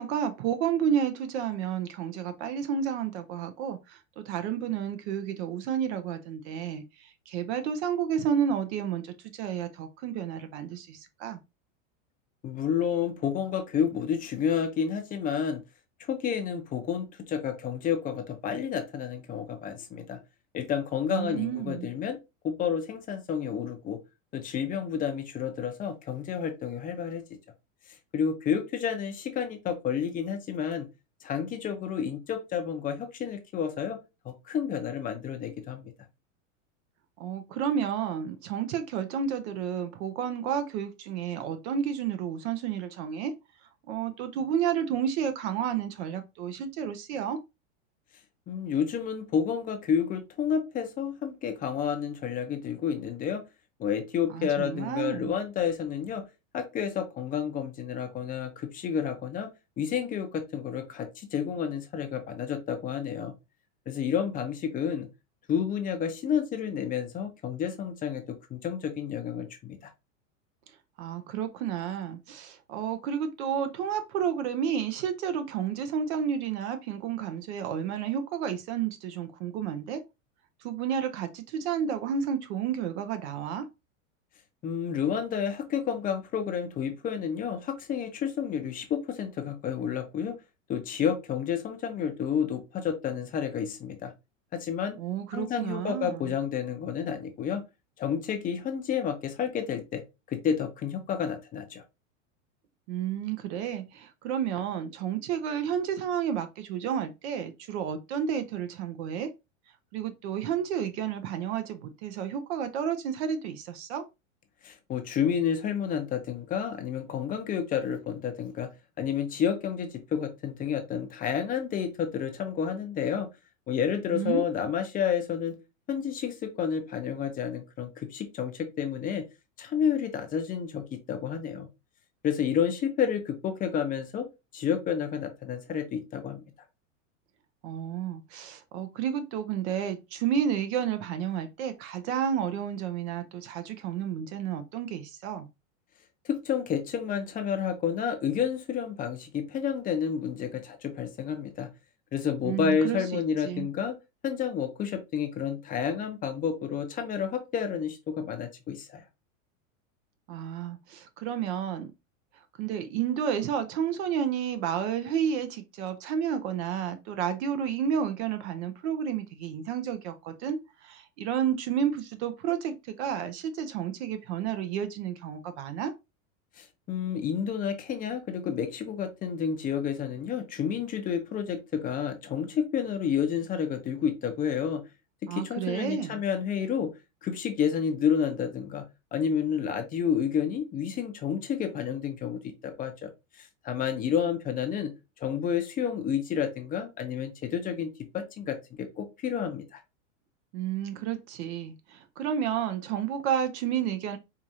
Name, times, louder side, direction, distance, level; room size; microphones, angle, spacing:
voice 1, 0.0-11.4 21.1-21.9 37.2-43.3 43.9-47.4 54.3-55.3 71.0-80.0 80.6-83.7 95.0-96.3 102.9-109.3 109.9-114.0 124.1-124.4 137.6-145.5 152.4-153.7 160.3-161.9 162.6-175.9 185.3-186.2 200.5-204.2, right 8 dB, 55° right, 0.6 m, -31 dB
voice 2, 12.4-15.6 16.1-20.2 20.5-22.2 22.4-24.0 24.3-27.2 28.1-30.9 31.2-34.0 34.2-35.9 48.5-53.4 53.8-56.3 56.5-59.5 59.8-63.3 63.9-65.1 65.5-69.8 84.6-90.4 90.7-94.1 94.5-95.0 95.3-97.6 98.0-100.0 100.3-101.8 114.6-118.7 119.0-123.3 123.7-125.6 125.9-129.3 129.6-131.7 132.2-134.3 134.5-136.4 146.2-151.7 152.1-154.0 154.2-159.0 176.6-184.8 185.3-186.9 187.2-188.8 189.1-193.1 193.4-194.9 195.2-199.8, left 8 dB, 20° left, 0.6 m, -30 dB
4.6 x 2.4 x 2.7 m
supercardioid pair, 135°, 39 cm